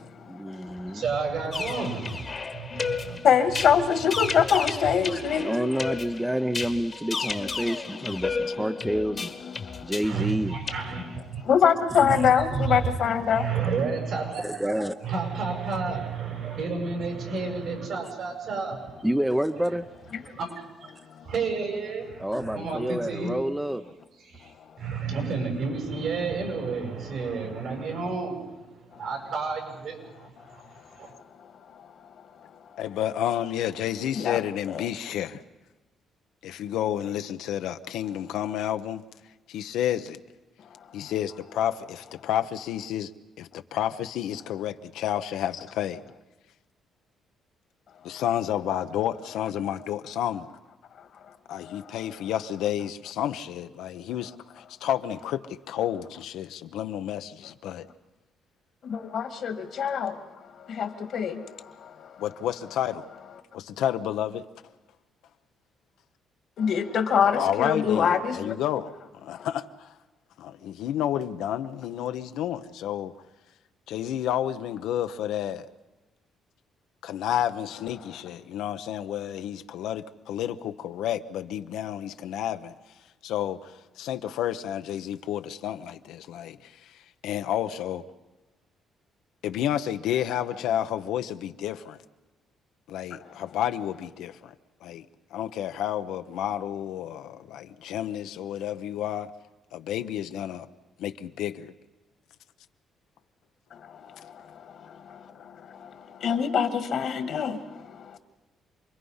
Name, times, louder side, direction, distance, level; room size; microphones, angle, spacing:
voice 1, 0.2-1.0 5.1-9.3 9.8-10.6 14.4-14.9 19.0-19.8 22.2-23.8, equal, 5° right, 0.7 m, -28 dB
voice 2, 0.9-2.2 2.5-3.2 10.0-11.4 12.1-12.8 13.3-14.7 15.0-19.1 20.3-20.5 20.8-20.9 21.2-23.4 24.2-24.5 24.8-28.4 28.8-30.3 31.0-31.1, right 5 dB, 70° right, 7.6 m, -31 dB
sound 1, 1.5-10.7, left 4 dB, 35° left, 1.3 m, -33 dB
voice 3, 3.2-5.5 11.5-13.4 34.2-34.4 58.9-60.1 60.8-61.3 66.6-68.3 106.2-107.6, left 7 dB, 65° left, 1.8 m, -23 dB
voice 4, 32.8-35.4 36.4-39.0 39.5-40.2 40.9-43.1 43.4-46.0 48.0-50.5 51.5-57.9 62.2-63.1 63.5-64.5 67.3-69.9 70.4-73.1 73.9-75.7 77.0-82.7 83.2-88.0 89.4-92.0 92.9-94.5 94.8-95.1 95.3-99.3 99.7-100.7 101.0-101.7, left 11 dB, 85° left, 0.9 m, -30 dB
28.5 x 22.0 x 5.6 m
cardioid pair, 90°, 0 cm